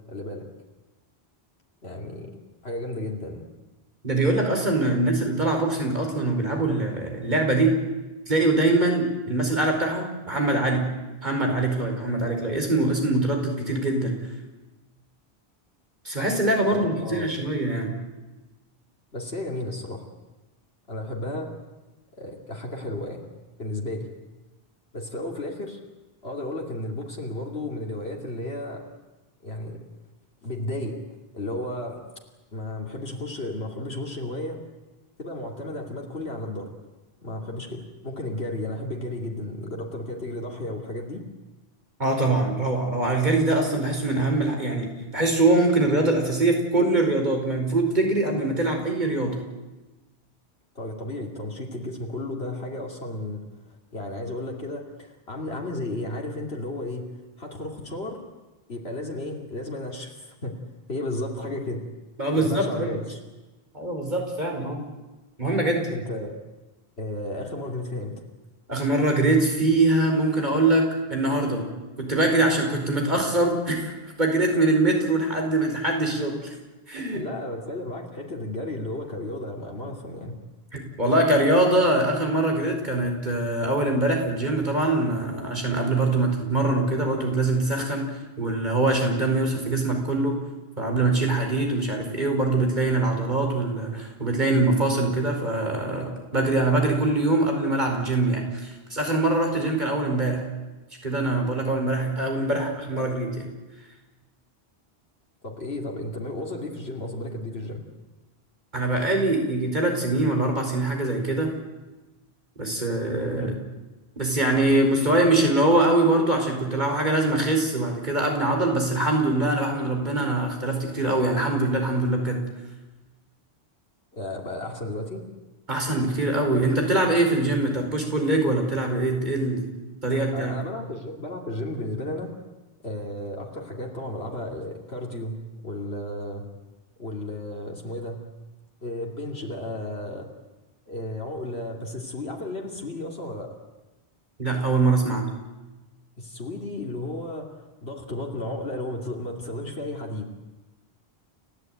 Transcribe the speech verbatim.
خلي بالك، يعني حاجه جامده جدا. ده بيقول لك اصلا الناس اللي طالعه بوكسنج اصلا وبيلعبوا اللعبه دي تلاقي دايما المثل الاعلى بتاعهم محمد علي، محمد علي كلاي، محمد علي كلاي، اسمه اسمه متردد كتير جدا. بس بحس اللعبه برضه محزنه اه شويه يعني. بس هي جميله الصراحه، انا بحبها آه، كحاجه حلوه يعني بالنسبه لي. بس في الاول وفي الاخر اقدر اقول لك ان البوكسنج برضو من الهوايات اللي هي يعني بتضايق، اللي هو ما بحبش اخش ما بحبش اخش هوايه تبقى معتمده اعتماد كلي على الضرب. ما بحبش كده. ممكن الجري، انا بحب الجري جدا، جربت قبل كده تجري ضاحيه والحاجات دي. اه طبعا روعه روعه، الجري ده اصلا بحسه من اهم الح- يعني بحسه هو ممكن الرياضه الاساسيه في كل الرياضات، ما المفروض تجري قبل ما تلعب اي رياضه. طبيعي طبيعي، تنشيط الجسم كله ده حاجه اصلا. يعني عايز اقول لك كده، عامل عامل زي ايه، عارف انت اللي هو ايه، هدخل اخد شاور يبقى لازم ايه، لازم انشف. هي بالظبط حاجه كده. بقى ما ينفعش بالظبط ما ايوه. اعملهاش. ايوه بالظبط فعلا اه، مهمه جدا. انت آه، اخر مره جريت فيها امتى؟ اخر مره جريت فيها ممكن اقول لك النهارده، كنت بجري عشان كنت متاخر فجريت من المترو لحد لحد الشغل. لا انا بتكلم معاك في حته الجري اللي هو كرياضه مع ماراثون يعني. والله كرياضة آخر مرة جريت كانت آه، أول امبارح في الجيم طبعا، آه، عشان قبل برضو ما تتمرن وكده برضو لازم تسخن، واللي هو عشان الدم يوصل في جسمك كله، فقبل ما تشيل حديد ومش عارف ايه، وبرضو بتلين العضلات وال... وبتلين المفاصل وكده، فبجري أنا بجري كل يوم قبل ما ألعب الجيم يعني. بس آخر مرة رحت الجيم كان أول امبارح، مش كده أنا بقول لك أول امبارح أول امبارح آخر مرة جريت يعني. طب ايه، طب انت واصل ايه في الجيم اصلا، بالك قد ايه في الجيم؟ أنا بقالي يجي ثلاث سنين ولا أربع سنين حاجة زي كده. بس مم. بس يعني مستواي مش اللي هو قوي برضو، عشان كنت لو حاجه لازم اخس وبعد كده ابني عضل، بس الحمد لله انا بحمد ربنا انا اختلفت كتير قوي يعني، الحمد لله الحمد لله بجد. يعني بقى احسن دلوقتي. احسن بكتير قوي. انت بتلعب ايه في الجيم؟ طب بوش بول ليج ولا بتلعب ايه ايه الطريقه انا أنا بتاعتك؟ بلعب في الجيم، بلعب في الجيم بالنسبه لي انا آه، اكتر حاجات طبعا بلعبها كارديو وال وال اسمه ايه ده، آه، بنش بقى، آه، عقله. بس السويدي، عارف اللعبه السويدي اصلا ولا لا؟ لا اول مره اسمع عنها. السويدي اللي هو ضغط بطن عقله، اللي هو ما بت- ما بتستخدمش فيه اي حديد.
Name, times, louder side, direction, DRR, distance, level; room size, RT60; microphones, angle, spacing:
voice 1, 0.1-0.5 1.8-3.4 9.3-9.4 16.7-17.3 19.1-20.0 20.9-21.5 22.1-23.2 23.6-24.1 24.9-25.8 26.2-28.8 29.4-29.8 30.4-31.0 31.3-32.0 32.5-34.6 35.2-36.7 37.2-41.2 50.7-53.4 53.9-58.2 58.7-60.6 60.9-61.8 62.3-63.2 65.9-66.3 67.0-68.2 77.1-80.4 102.5-103.1 105.4-107.8 113.4-113.6 124.1-125.2 130.1-132.3 132.8-135.4 135.6-136.4 137.0-138.2 138.8-140.3 140.9-143.5 146.2-150.4, left 1 dB, 70° left, 1 dB, 3.0 m, -33 dB
voice 2, 4.0-7.8 8.3-10.9 11.2-14.1 16.1-18.0 42.0-49.4 62.2-62.9 63.7-64.8 65.4-65.9 68.7-71.7 72.0-76.5 76.9-77.2 80.7-88.1 88.4-90.4 90.8-100.4 101.0-103.4 108.7-111.5 112.6-113.5 114.2-122.4 125.7-129.6 130.0-130.6 144.4-145.3, right 2 dB, 45° right, 2 dB, 5.2 m, -23 dB
30.0 x 15.5 x 9.3 m, 1.1 s
omnidirectional pair, 1.1 m